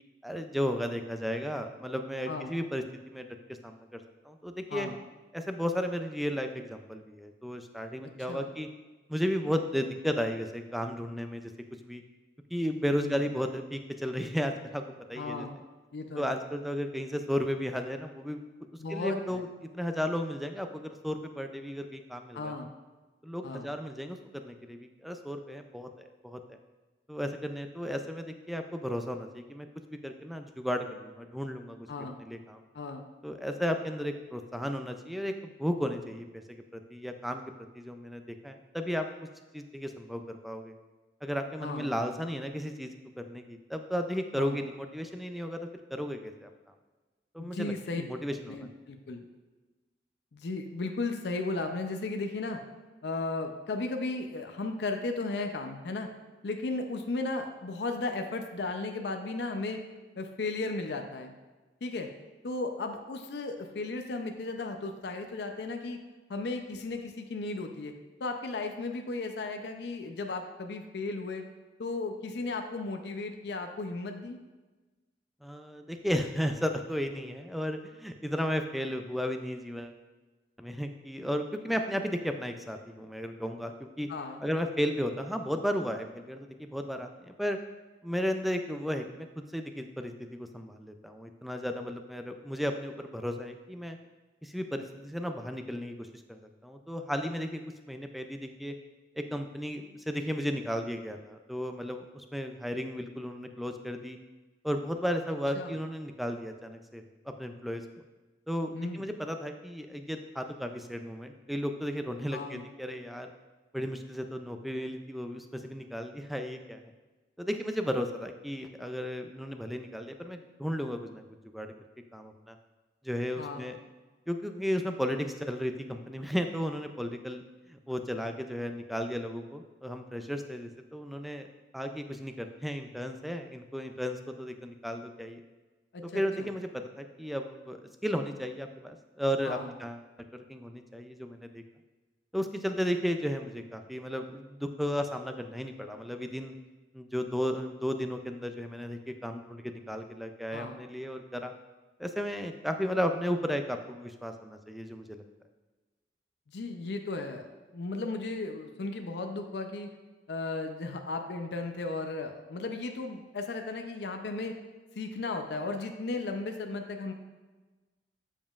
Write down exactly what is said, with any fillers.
अरे, जो होगा देखा जाएगा। मतलब मैं किसी हाँ। भी परिस्थिति में डट के सामना कर सकता हूँ। तो देखिए, हाँ। ऐसे बहुत सारे मेरे रियल लाइफ़ एग्ज़ाम्पल भी है। तो स्टार्टिंग में क्या हुआ अच्छा। कि मुझे भी बहुत द दिक्कत आई वैसे काम ढूँढने में जैसे कुछ भी क्योंकि बेरोज़गारी बहुत पीक पे चल रही है आजकल आपको पता ही है जैसे। हाँ, ये तो तो है। आजकल तो अगर कहीं से सौ रुपए भी आ जाए ना वो भी उसके लिए भी बहुत है। लोग इतने हज़ार लोग मिल जाएँगे आपको अगर सौ रुपए पर डे भी अगर कहीं काम मिल रहा है ना, हाँ। तो लोग हाँ। हज़ार मिल जाएँगे उसको करने के लिए भी। अरे, सौ रुपए हैं बहुत है, बहुत है। तो ऐसे करने तो ऐसे में देखिए आपको भरोसा होना चाहिए कि मैं कुछ भी करके ना जुगाड़ कर लूँगा, ढूँढ लूँगा कुछ भी हाँ। अपने लिए काम। हाँ। तो ऐसे आपके अंदर एक प्रोत्साहन होना चाहिए और एक भूख होनी चाहिए पैसे के प्रति या काम के प्रति जो मैंने देखा है, तभी आप कुछ चीज़ देखिए संभव कर पाओगे। अगर आपके मन में हाँ। लालसा नहीं है ना किसी चीज़ को करने की, तब तो आप देखिए करोगे हाँ। नहीं, मोटिवेशन ही नहीं होगा तो फिर करोगे कैसे आप काम? तो मुझे जी, लगता है सही कि मोटिवेशन आपने होना चाहिए। बिल्कुल। जी, बिल्कुल सही बोला आपने। जैसे कि देखिए ना अ, कभी-कभी अ, हम करते तो हैं काम, है ना? लेकिन उसमें ना बहुत ज़्यादा एफ़र्ट्स डालने के बाद भी ना हमें अ, फेलियर मिल जाता है, ठीक है? तो अब उस फेलियर से हम इतने ज़्यादा हतोत्साहित हो जाते हैं ना कि हमें किसी न किसी की नीड होती है। तो आपकी लाइफ़ में भी कोई ऐसा है क्या कि जब आप कभी फेल हुए, तो किसी ने आपको मोटिवेट किया, आपको हिम्मत दी? अ, देखिए ऐसा तो कोई नहीं है और इतना मैं फेल हुआ भी नहीं है जीवन में कि और क्योंकि मैं अपने आप ही देखिए अपना एक साथी हूँ, मैं अगर कहूँगा क्योंकि हाँ। अगर मैं फेल भी होता हाँ, बहुत बार हुआ है फेलियर तो देखिए बहुत बार आते हैं, पर मेरे अंदर एक वो है कि मैं खुद से ही देखिए परिस्थिति को सँभाल लेता हूँ। इतना ज़्यादा मतलब मेरे मुझे अपने ऊपर भरोसा है कि मैं किसी भी परिस्थिति से ना बाहर निकलने की कोशिश कर सकता हूँ। तो हाल ही में देखिए कुछ महीने पहले ही देखिए एक कंपनी से देखिए मुझे निकाल दिया गया था। तो मतलब उसमें हायरिंग बिल्कुल उन्होंने क्लोज़ कर दी और बहुत बार ऐसा हुआ कि अच्छा। उन्होंने निकाल दिया अचानक से अपने एम्प्लॉइज़ को। तो देखिए हुँ। मुझे पता था कि ये था तो काफ़ी सैड मोमेंट। कई लोग तो देखिए रोने लग गए थे हाँ। कि अरे यार! बड़ी मुश्किल से तो नौकरी ले ली थी, वो भी उसमें से भी निकाल दिया, ये क्या है? तो देखिए मुझे भरोसा था कि अगर इन्होंने भले ही निकाल दिया पर मैं ढूँढ लूँगा कुछ ना कुछ जुगाड़ करके काम अपना जो है हाँ। उसमें क्यों क्योंकि उसमें पॉलिटिक्स चल रही थी कंपनी में तो उन्होंने पॉलिटिकल वो चला के जो है निकाल दिया लोगों को। तो हम फ्रेशर्स थे जैसे तो उन्होंने कहा कि कुछ नहीं करते हैं इंटर्न्स हैं, इनको इंटर्न्स को तो देखो निकाल दो क्या ही है। तो अच्छा, फिर देखिए अच्छा। मुझे पता था कि अब स्किल होनी चाहिए आपके पास और आपकी हाँ। नेटवर्किंग होनी चाहिए जो मैंने देखा। तो उसके चलते देखिए जो है मुझे काफ़ी मतलब दुःख का सामना करना ही नहीं पड़ा। मतलब विदिन जो दो दो दिनों के अंदर जो है मैंने देखिए काम ढूँढ के निकाल के लेके आया हाँ। अपने लिए और करा। ऐसे में काफ़ी मतलब अपने ऊपर एक आपको विश्वास होना चाहिए जो मुझे लगता है। जी, ये तो है। मतलब मुझे सुन के बहुत दुःख हुआ कि अ, जहाँ आप इंटर्न थे और मतलब ये तो ऐसा रहता है ना कि यहाँ पे हमें सीखना होता है और जितने लंबे समय तक हम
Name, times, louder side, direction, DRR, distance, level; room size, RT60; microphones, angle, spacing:
voice 1, 0.2-3.3 3.6-4.9 5.3-8.7 9.1-11.5 11.8-12.0 12.5-14.8 15.1-15.5 16.2-18.4 18.9-19.5 19.7-22.5 23.2-26.6 27.1-32.6 33.2-35.3 35.6-36.6 36.9-37.4 37.7-39.1 39.5-40.7 41.2-46.5 47.3-48.7 75.4-80.0 80.6-84.1 84.4-87.6 88.0-94.0 94.4-97.6 97.9-98.7 99.2-104.2 104.6-108.0 108.5-113.3 113.7-116.8 117.4-121.2 121.5-121.7 122.1-122.6 123.0-123.8 124.3-127.4 127.7-131.5 131.7-135.4 136.0-140.0 140.3-141.6 142.3-146.5 146.9-151.5 152.0-155.2, equal, ahead, 6 dB, 0.3 m, -34 dB
voice 2, 8.0-8.5 12.9-13.2 15.2-15.6 15.9-16.3 18.8-19.4 22.3-22.7 23.4-23.7 31.9-32.2 32.7-33.1 41.6-41.9 44.4-44.6 47.4-48.0 48.5-49.3 50.3-52.6 53.0-56.1 56.4-59.8 60.2-61.3 61.8-62.1 62.4-66.0 66.3-67.9 68.2-71.4 71.8-74.4 84.1-84.5 105.5-105.7 108.7-109.0 112.3-112.6 123.4-123.7 135.9-136.5 139.4-139.7 150.5-150.8 156.5-157.5 157.7-159.9 160.3-164.6 165.0-167.1, left 3 dB, 70° left, 5 dB, 0.5 m, -35 dB
7.2 x 7.1 x 2.4 m, 1.2 s
head